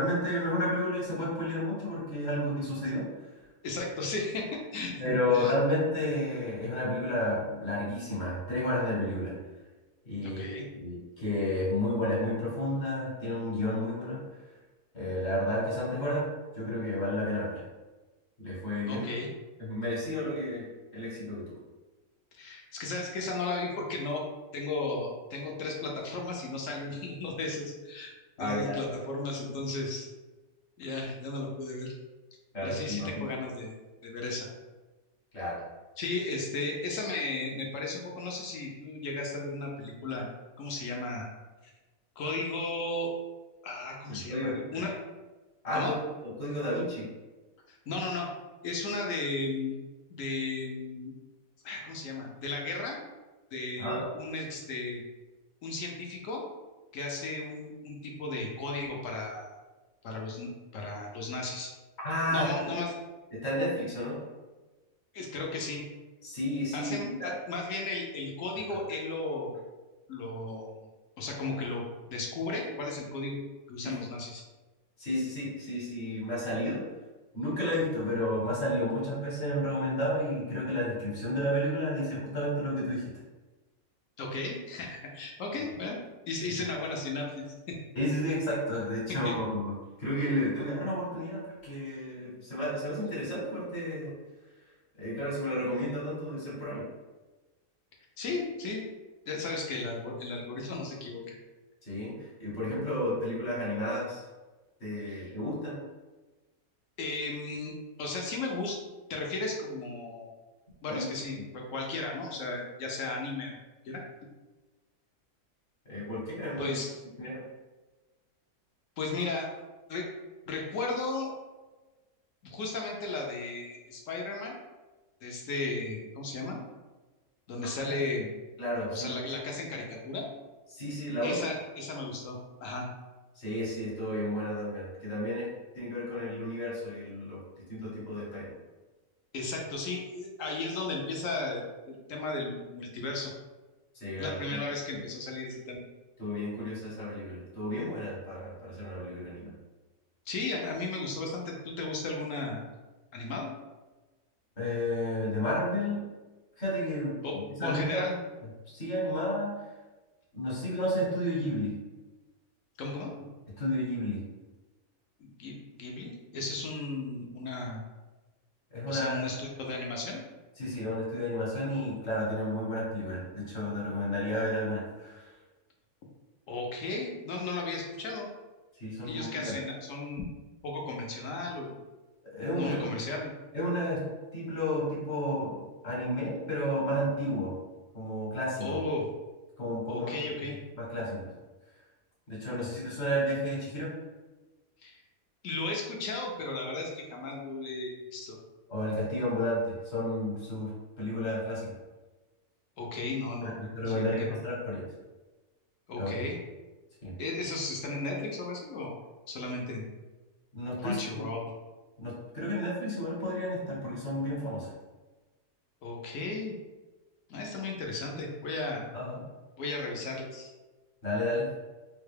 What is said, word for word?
Realmente no es una película que se puede spoiler mucho porque es algo que sucedió, Exacto, sí. pero realmente es una película larguísima, tres horas de película, Ok, y, y que es muy buena, es muy profunda, tiene un guión muy bueno. Eh, la verdad que esas tres horas yo creo que vale la pena verla. Le fue ok. bien, es merecido lo que, el éxito que tuvo. Es que sabes que esa no la vi porque no tengo, tengo tres plataformas y no sale ninguno de esos, de Ah, esas ya, plataformas, entonces ya, ya no la pude ver. Pero claro, sí, sí, sí no, tengo ganas de, de ver esa. claro. Sí, este, esa me, me parece un poco, no sé si tú llegaste a ver una película, ¿cómo se llama? Código, ah, ¿cómo se llama? Código, Una, ah, ¿cómo? Código, Código Da Vinci. No, no, no. Es una de, de, ah, ¿cómo se llama? De la guerra, de Ah, un, este, un científico que hace un, un tipo de código para, para los, para los nazis. ah, No, no más, está en Netflix, ¿o no? es- creo que sí. Sí, sí. Hacen, ah, más bien el, el código, él lo, lo, o sea, como que lo descubre, cuál es el código que usan los nazis. Sí, sí, sí, sí, sí, me ha salido. Nunca la he visto, pero me ha salido muchas veces en recomendado y creo que la descripción de la película dice justamente lo que tú dijiste. Ok, ok, bueno, hice, hice una buena sinapsis. Sí, sí, sí, exacto. De hecho, creo que le tengo que dar una oportunidad porque se me, se me hace interesante. Aparte, eh, claro, si me lo recomienda tanto, debe ser por algo. Sí, sí, ya sabes que el, algo- el algoritmo no se equivoca. Sí. Y por ejemplo, películas animadas, ¿te, te gustan? Em, o sea, sí me gusta, te refieres como, bueno, es que Anime. sí, cu- cualquiera, ¿no? O sea, ya sea anime o cualquiera. Eh, cualquiera en, Pues, en general. pues mira, re- recuerdo justamente la de Spider-Man, de este, ¿cómo se llama? Donde sale, Claro, o sea, la, sí. la casa en caricatura. Sí, sí, la uno. Esa, esa me gustó. Ajá. Sí, sí, estuvo bien buena también. Que también es- tiene que ver con el universo y los distintos tipos de Spider-Man. Exacto, sí. Ahí es donde empieza el, el tema del multiverso. Sí, La claro, primera vez que empezó a salir ese tema. estuvo bien curiosa esa película. Estuvo bien buena para, para ser una película animada. Sí, a, a mí me gustó bastante. ¿Tú te gusta alguna animada? Eh, de Marvel, fíjate que O, de o esas en general. mismas, sí, animada, no sé si conoces Estudio Ghibli. ¿Cómo, cómo? Estudio Ghibli. Ghib- Ghibli. Ese es un, una, Es o sea, una, un estudio de animación. sí, sí, es un estudio de animación y claro, tienen muy buenas películas. De hecho, te recomendaría ver algunas. Ok, no, no lo había escuchado. Sí, son ¿Ellos muy qué buenas. hacen? ¿Son poco convencional o Es no muy una, comercial? es una estilo tipo anime, pero más antiguo, como clásico, Oh, como un poco ok, más, ok. más clásicos. De hecho, no sé si te suena el viaje de Chihiro Lo he escuchado, pero la verdad es que jamás lo he visto. o el castillo ambulante, son sus películas clásicas. Ok, no, Te no. te recomendaría que Fíjate. pasaras por ellas. Ok. Pero, ¿E- sí. ¿Esos están en Netflix o algo así? ¿O solamente en No estoy seguro. Crunchyroll? No, creo que en Netflix igual podrían estar porque son bien famosas. Ok. Ah, está muy interesante. Voy a, Ajá. voy a revisarlas. Dale, dale.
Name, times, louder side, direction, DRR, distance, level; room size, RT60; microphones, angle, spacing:
voice 1, 0.0-3.0 5.0-9.3 10.0-14.2 14.9-16.3 16.5-17.6 18.4-19.1 19.6-20.7 20.9-21.6 28.4-28.8 32.5-33.3 35.3-35.6 44.0-44.8 45.6-45.9 46.2-47.1 53.8-54.1 62.0-62.7 63.3-64.2 66.2-67.3 68.7-68.8 73.8-73.9 75.0-76.9 77.3-83.0 87.9-94.1 95.0-96.9 101.9-104.2 104.8-105.8 110.9-111.1 111.3-111.4 115.9-116.8 117.2-117.4 128.6-129.1 130.7-131.4 133.4-137.4 137.7-138.5 144.0-144.6 144.9-145.0 146.2-149.5 154.6-156.0 156.6-158.1 158.7-159.5 160.3-161.7 163.5-164.2 168.7-169.2 170.6-175.3 178.8-179.5 182.3-182.8 183.5-184.0 184.3-187.5 187.9-188.8 189.6-190.1 190.8-191.3 192.3-194.0 198.7-201.7 203.4-204.9 206.0-206.1 207.0-207.1 210.5-211.0 212.0-214.7 218.9-219.2 221.0-221.5, left 1 dB, 50° left, -6 dB, 1.3 m, -32 dB
voice 2, 3.6-5.5 10.2-10.6 18.9-19.3 22.3-24.2 24.5-28.1 28.4-30.1 30.8-31.9 32.6-33.7 34.0-34.5 36.0-40.3 40.6-41.3 41.6-41.7 42.2-43.1 43.6-44.9 45.7-46.0 47.7-48.3 48.6-49.8 50.1-51.1 51.6-53.0 53.5-55.0 55.6-56.5 56.9-59.5 60.0-61.7 62.3-62.9 65.1-65.8 66.7-69.6 70.1-70.7 71.2-71.8 72.1-73.4 73.7-74.4 84.2-86.0 86.3-87.8 89.1-89.3 98.2-98.8 99.3-101.4 105.0-105.3 107.0-107.7 108.0-108.8 109.1-110.3 110.8-113.5 113.8-114.0 116.6-117.0 119.0-119.5 119.9-120.1 120.5-121.3 122.4-124.5 125.2-126.6 127.5-128.3 128.9-130.3 131.2-132.9 139.3-143.3 144.2-145.8 150.3-152.7 153.1-153.5 157.2-157.3 157.6-158.1 162.8-163.3 165.2-167.8 168.9-170.2 176.5-178.3 179.0-180.2 180.6-181.7 182.5-183.3 188.6-189.1 189.9-190.6 194.8-195.0 195.4-198.4 202.8-203.6 203.8-204.4 205.9-206.4 207.2-209.0 209.3-209.9 210.8-211.5 215.8-216.5 217.3-218.9 219.6-220.5, left 3 dB, 65° left, 0 dB, 0.9 m, -35 dB
3.5 x 2.3 x 3.3 m, 1.2 s
omnidirectional pair, 1.6 m